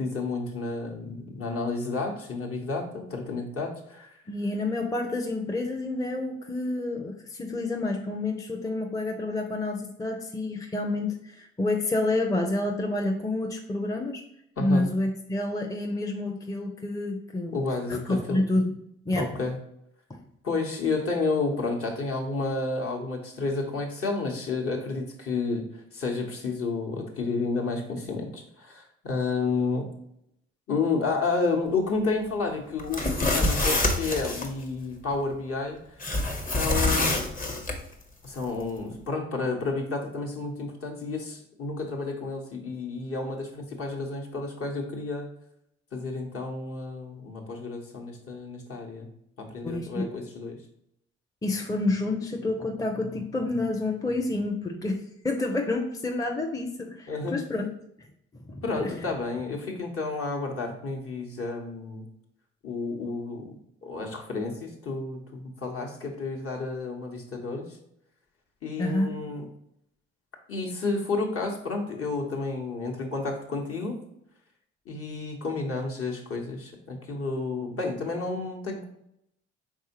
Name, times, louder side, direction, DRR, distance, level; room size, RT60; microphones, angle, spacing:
voice 1, 0.0-4.1 14.6-14.9 17.5-18.4 19.2-19.6 20.4-25.6 25.9-29.8 30.7-35.8 36.5-37.1 38.2-45.3 45.9-49.1 49.4-50.6 57.1-57.4 58.6-62.1 62.6-63.5 63.8-67.6 68.6-69.4 70.5-74.0 74.9-78.9, left 3 dB, 45° left, 0 dB, 1.2 m, -31 dB
voice 2, 4.3-14.2 14.6-17.6 17.9-18.7 19.1-19.3 49.6-50.1 51.4-55.0 55.2-57.7 58.5-59.1 68.8-69.1, left 2 dB, 10° left, 2 dB, 0.7 m, -29 dB
sound 1, 32.8-34.5 36.0-37.8, left 2 dB, 25° left, 1.0 m, -26 dB
4.7 x 3.5 x 2.9 m, 0.77 s
hypercardioid pair, 45°, 31 cm